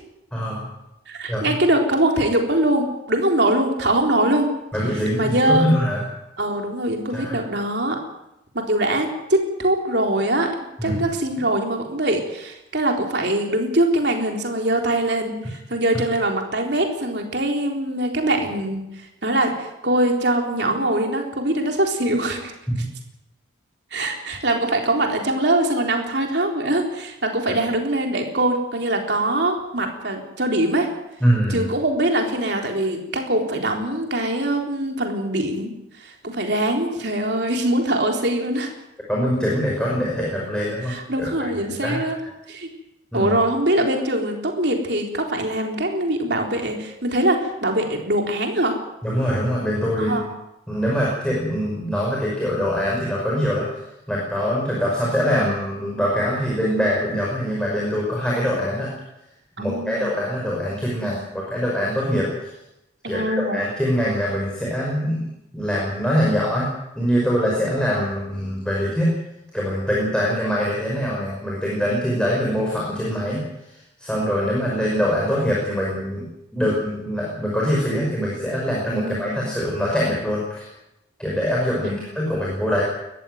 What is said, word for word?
Ờ, Ê, rồi cái đợt có một thể dục đó luôn, đứng không nổi luôn, thở không nổi luôn. bạn bị Mà dịch Covid dơ, luôn hả? ờ đúng rồi, dịch Covid đợt Chà, đó. Mặc dù đã chích thuốc rồi á, ừ. chắc vaccine rồi nhưng mà vẫn bị. Cái là cũng phải đứng trước cái màn hình xong rồi giơ tay lên, xong giơ chân lên, vào mặt tái mét, xong rồi cái các bạn nói là cô ơi cho nhỏ ngồi đi, nó Covid thì nó sắp xỉu. Là cũng phải có mặt ở trong lớp xong rồi nằm thoi thóp vậy á, là cũng phải đang đứng lên để cô coi như là có mặt và cho điểm ấy. Ừ. Chứ cũng không biết là khi nào, tại vì các cô cũng phải đóng cái um, phần điểm, cũng phải ráng, trời ơi muốn thở oxy luôn á. Có minh chứng để có để thể hợp lên đúng không? Đúng Được rồi, phải chính xác đáp. á. Ừ. Ủa rồi không biết ở bên trường tốt nghiệp thì có phải làm các ví dụ bảo vệ, mình thấy là bảo vệ đồ án hả? Đúng rồi, đúng rồi, bên tôi Ờ, nếu mà thì, nói về cái kiểu đồ án thì nó có nhiều lắm. Mà có thực tập xong sẽ làm báo cáo thì bên bà cũng giống như, nhưng mà bên tôi có hai cái đồ án đó. Một cái đồ án là đồ án chuyên ngành, một cái đồ án tốt nghiệp. Kiểu như đồ án chuyên ngành là mình sẽ làm nó là nhỏ ấy. Như tôi là sẽ làm về lý thuyết, kiểu mình tính toán cái máy đấy thế nào này, mình tính toán trên giấy, mình mô phỏng trên máy. Xong rồi nếu mà lên đồ án tốt nghiệp thì mình được là mình có chi phí ấy, thì mình sẽ làm ra một cái máy thật sự nó chạy được luôn, kiểu để áp dụng những kiến thức của mình vô đấy.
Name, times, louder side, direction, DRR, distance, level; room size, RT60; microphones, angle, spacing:
voice 1, 0.3-0.6 1.3-1.5 4.7-6.0 7.1-7.4 10.8-11.0 22.7-22.8 27.5-27.6 31.2-31.6 39.1-41.3 41.8-42.0 43.1-43.3 49.0-50.2 50.7-53.7 54.1-58.9 59.6-62.5 63.1-65.3 65.5-66.7 67.0-69.1 69.5-73.4 74.0-76.3 76.5-80.6 81.2-82.8, equal, 5° left, -4 dB, 5.4 m, -23 dB
voice 2, 1.1-4.5 5.1-5.8 6.4-8.0 8.5-10.6 10.8-22.5 23.9-30.9 31.5-38.7 40.9-42.2 42.5-42.7 43.1-48.8 50.0-50.2 59.6-60.1 63.0-63.6 79.0-79.4 81.8-82.0, right 1 dB, 60° right, 2 dB, 3.8 m, -22 dB
21.5 x 14.5 x 9.3 m, 0.88 s
head